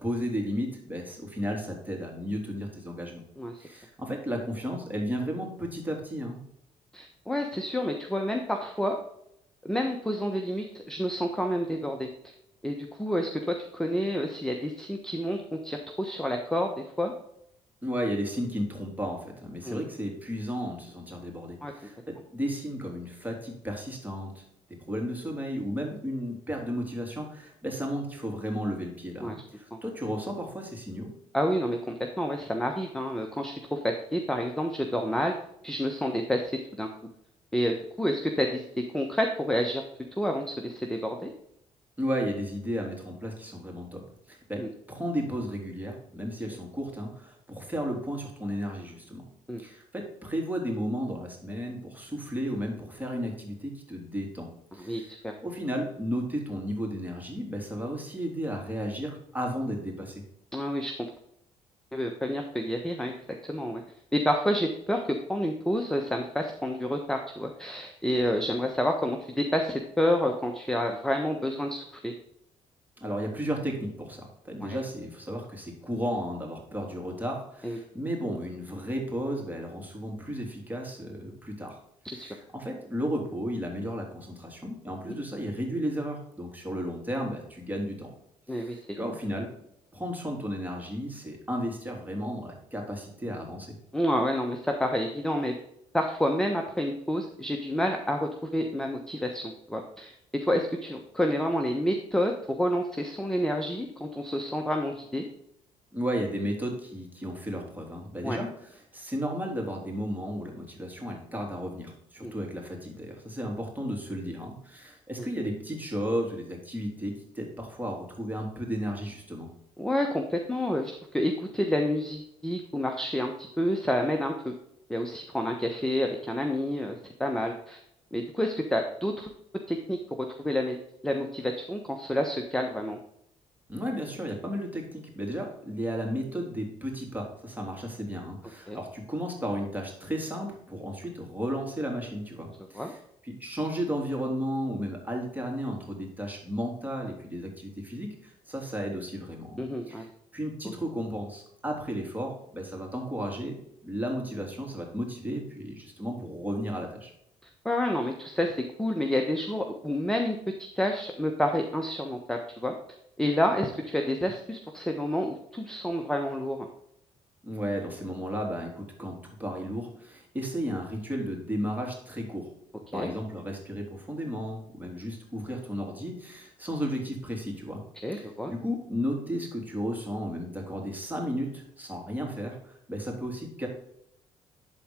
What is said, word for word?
poser des limites, beh, c au final, ça t'aide à mieux tenir tes engagements. Ouais, c'est clair. En fait, la confiance, elle vient vraiment petit à petit, hein. Ouais, c'est sûr, mais tu vois, même parfois, même en posant des limites, je me sens quand même débordée. Et du coup, est-ce que toi, tu connais, heu, s'il y a des signes qui montrent qu'on tire trop sur la corde des fois? Ouais, il y a des signes qui ne trompent pas, en fait, hein, mais c'est vrai Mmh. que c'est épuisant de se sentir débordé. Ouais, En complètement. fait, des signes comme une fatigue persistante, des problèmes de sommeil ou même une perte de motivation, ben, ça montre qu'il faut vraiment lever le pied là, Ouais, hein. je comprends. Toi, tu ressens parfois ces signaux? Ah oui, non, mais complètement, ouais, ça m'arrive, hein, heu, quand je suis trop fatiguée, par exemple, je dors mal, puis je me sens dépassée tout d'un coup. Et heu, du coup, est-ce que tu as des idées concrètes pour réagir plus tôt avant de se laisser déborder? Ouais, il y a des idées à mettre en place qui sont vraiment top. Ben, Mmh, prends des pauses régulières, même si elles sont courtes, hein, pour faire le point sur ton énergie, justement. mmh, En fait, prévois des moments dans la semaine pour souffler ou même pour faire une activité qui te détend. oui, super. Au final, noter ton niveau d'énergie, ben, ça va aussi aider à réagir avant d'être dépassé. Ah oui, je comprends. Heu, prévenir peut guérir, hein, exactement, ouais. Mais parfois, j'ai peur que prendre une pause, heu, ça me fasse prendre du retard, tu vois? Et heu, j'aimerais savoir comment tu dépasses cette peur, heu, quand tu as vraiment besoin de souffler? Alors, il y a plusieurs techniques pour ça. En fait, déjà, Ouais, c'est- il faut savoir que c'est courant hein, d'avoir peur du retard, et oui, mais bon, une vraie pause, ben, elle rend souvent plus efficace euh, plus tard. c'est sûr. En fait, le repos, il améliore la concentration et en plus de ça, il réduit les erreurs. Donc, sur le long terme, ben, tu gagnes du temps. Oui, oui, c'est Tu vois, au final, prendre soin de ton énergie, c'est investir vraiment dans la capacité à avancer. ouais, ouais, non, mais ça paraît évident, mais parfois, même après une pause, j'ai du mal à retrouver ma motivation, tu vois? Et toi, est-ce que tu connais vraiment les méthodes pour relancer son énergie quand on se sent vraiment vidé? Ouais, il y a des méthodes qui, qui ont fait leurs preuves, hein. Bah Ouais. déjà, c'est normal d'avoir des moments où la motivation, elle tarde à revenir, Mmh, surtout avec la fatigue d'ailleurs. Ça, c'est important de se le dire, hein. Est-ce qu'il y mmh. a des petites choses ou des activités qui t'aident parfois à retrouver un peu d'énergie, justement? Ouais, complètement, heu, je trouve qu'écouter de la musique ou marcher un petit peu, ça m'aide un peu. Il y a aussi prendre un café avec un ami, heu, c'est pas mal. Mais du coup, est-ce que tu as d'autres techniques pour retrouver la mét la motivation quand cela se cale vraiment? Ouais, bien sûr, il y a pas mal de techniques. Mais déjà, il y a la méthode des petits pas. Ça, ça marche assez bien, hein. OK, Alors, tu commences par une tâche très simple pour ensuite relancer la machine, tu vois. je vois. Puis changer d'environnement ou même alterner entre des tâches mentales et puis des activités physiques, ça, ça aide aussi vraiment, hein. Mmh, ouais, Puis une petite cool. récompense après l'effort, ben, ça va t'encourager, la motivation, ça va te motiver, puis justement pour revenir à la tâche. Ouais, ouais, non, mais tout ça, c'est cool, mais il y a des jours où même une petite tâche me paraît insurmontable, tu vois? Et là, est-ce que tu as des astuces pour ces moments où tout semble vraiment lourd? Ouais, dans ces moments-là, ben, écoute, quand tout paraît lourd, essaye un rituel de démarrage très court. Par OK, exemple, respirer profondément, ou même juste ouvrir ton ordi sans objectif précis, tu vois. OK, je Du vois. coup, noter ce que tu ressens, ou même t'accorder cinq minutes sans rien faire, ben, ça peut aussi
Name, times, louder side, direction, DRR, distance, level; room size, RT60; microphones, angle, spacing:
voice 1, 0.0-3.2 3.6-6.4 17.8-24.4 24.9-31.1 42.0-49.2 49.6-54.5 54.7-55.1 55.4-60.2 73.0-81.8 82.2-88.1 88.5-89.5 89.9-93.7 105.9-119.5 133.7-150.1 150.3-153.6 153.8-157.1 167.4-172.5 172.9-177.8 178.2-183.7, equal, 15° right, 0 dB, 3.2 m, -34 dB
voice 2, 6.9-9.0 9.6-12.3 12.6-17.1 19.6-19.8 21.6-21.7 29.2-29.4 29.7-29.8 31.3-35.3 35.6-36.9 37.5-38.7 38.9-39.8 40.2-41.3 44.6-44.7 49.5-49.6 54.8-55.3 60.5-60.9 61.9-63.1 63.4-63.8 64.1-72.1 74.6-74.8 77.6-77.8 82.0-82.3 85.1-85.2 88.5-88.8 93.9-95.6 95.9-100.1 100.4-105.3 108.2-108.4 112.2-112.3 119.8-124.5 124.9-127.8 128.1-129.3 129.7-130.8 131.0-133.0 138.7-138.8 142.7-142.9 149.6-150.0 150.6-150.7 157.6-160.4 160.8-162.7 163.2-166.7 172.9-173.1 178.0-178.5, equal, 5° left, 3 dB, 1.1 m, -29 dB
11.5 x 4.3 x 3.7 m, 0.74 s
supercardioid pair, 65°, 13 cm